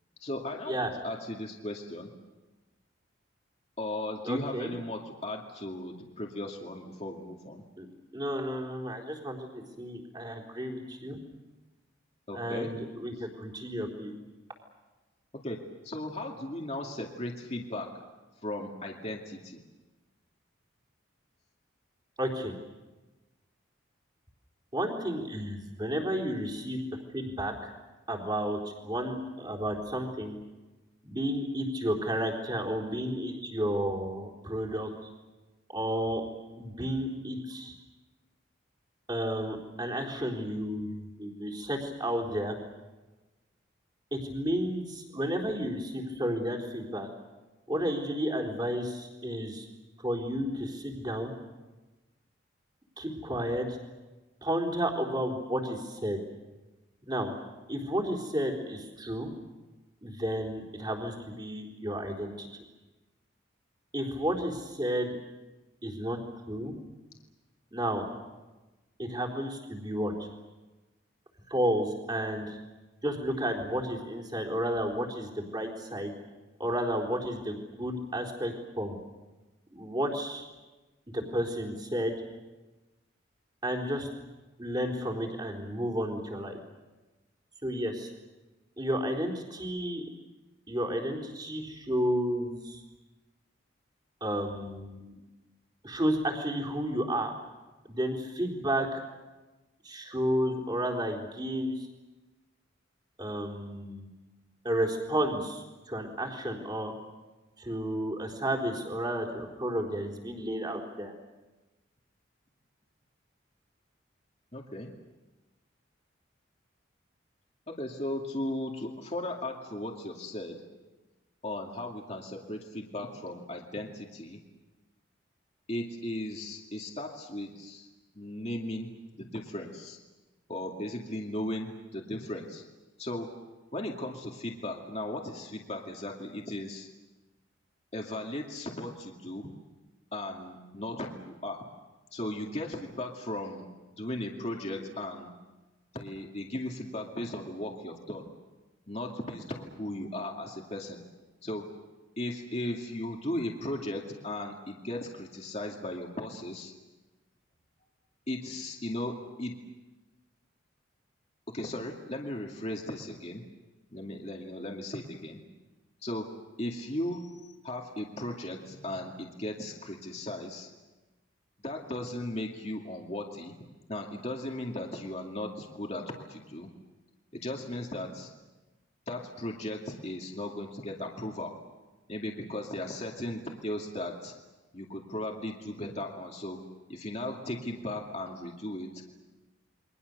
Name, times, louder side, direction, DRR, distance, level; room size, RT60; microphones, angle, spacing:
voice 1, 0.2-2.1 3.8-7.6 12.3-12.7 15.4-17.9 18.4-19.6 114.5-114.9 117.7-120.6 121.4-124.4 125.7-127.9 128.2-128.9 129.2-130.0 130.5-132.6 133.0-133.3 133.7-136.9 137.9-139.5 140.1-141.6 142.1-143.7 144.0-145.3 145.9-148.3 148.9-151.0 151.4-151.6 152.2-156.7 158.3-159.6 161.5-163.4 163.9-165.4 166.0-166.3 166.6-170.7 171.6-173.6 173.9-176.7 177.3-178.3 179.1-181.5 182.1-184.3 184.7-186.6 186.9-189.1, left 1 dB, 35° left, 0 dB, 2.4 m, -37 dB
voice 2, 4.2-4.7 7.8-7.9 8.1-11.2 12.3-14.1 22.2-22.6 24.7-26.8 27.1-27.7 28.1-30.4 31.0-34.9 35.7-36.2 36.6-37.7 39.1-40.9 41.2-42.6 44.1-47.1 47.7-49.7 50.0-51.3 53.0-53.8 54.4-56.2 57.1-57.3 57.7-59.3 60.0-62.6 63.9-65.2 65.8-66.2 66.5-66.8 67.7-68.1 69.0-70.3 71.5-72.6 73.0-76.1 76.6-79.0 79.7-80.4 81.1-82.2 83.6-84.1 84.6-86.6 87.6-88.1 88.8-90.0 90.7-92.8 94.2-95.1 95.8-97.3 97.9-99.0 99.8-101.9 103.2-104.1 104.6-106.9 107.6-111.1, equal, 20° right, -1 dB, 4.0 m, -32 dB
29.0 x 23.5 x 6.8 m, 1.1 s
head